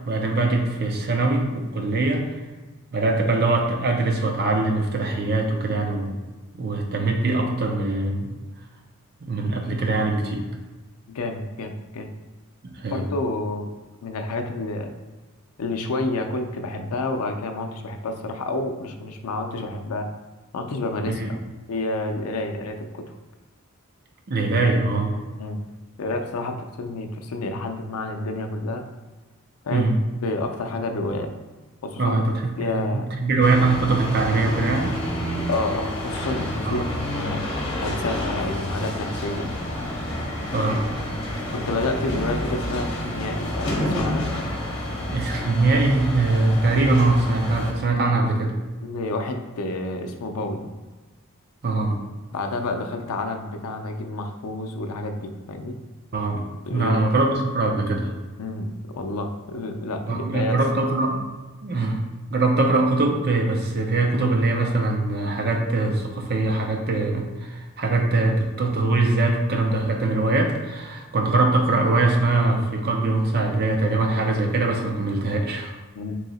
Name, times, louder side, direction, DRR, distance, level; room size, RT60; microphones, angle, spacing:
voice 1, 0.1-2.3 2.9-6.2 6.5-8.3 9.2-10.4 12.6-13.0 21.1-21.3 24.3-25.1 29.7-30.0 32.0-35.0 36.6-36.8 40.5-40.8 45.1-48.5 51.6-52.0 56.1-56.4 56.7-58.1 60.1-61.3 61.6-62.0 62.3-75.8, right 2 dB, 45° right, 2 dB, 0.5 m, -22 dB
voice 2, 11.1-12.1 12.9-13.7 14.0-14.9 15.6-20.1 20.5-21.4 21.7-23.1 25.4-25.6 26.0-28.8 29.6-29.9 30.2-31.3 31.8-32.2 32.6-33.1 35.5-37.4 37.8-39.5 41.5-44.3 47.9-48.1 48.8-50.7 52.3-55.8 56.7-57.0 58.4-60.6 75.9-76.1, left 2 dB, 80° left, 5 dB, 0.5 m, -29 dB
sound 1, 33.4-47.7, equal, 55° left, 0.9 m, -29 dB
3.1 x 2.8 x 4.0 m, 1.2 s
head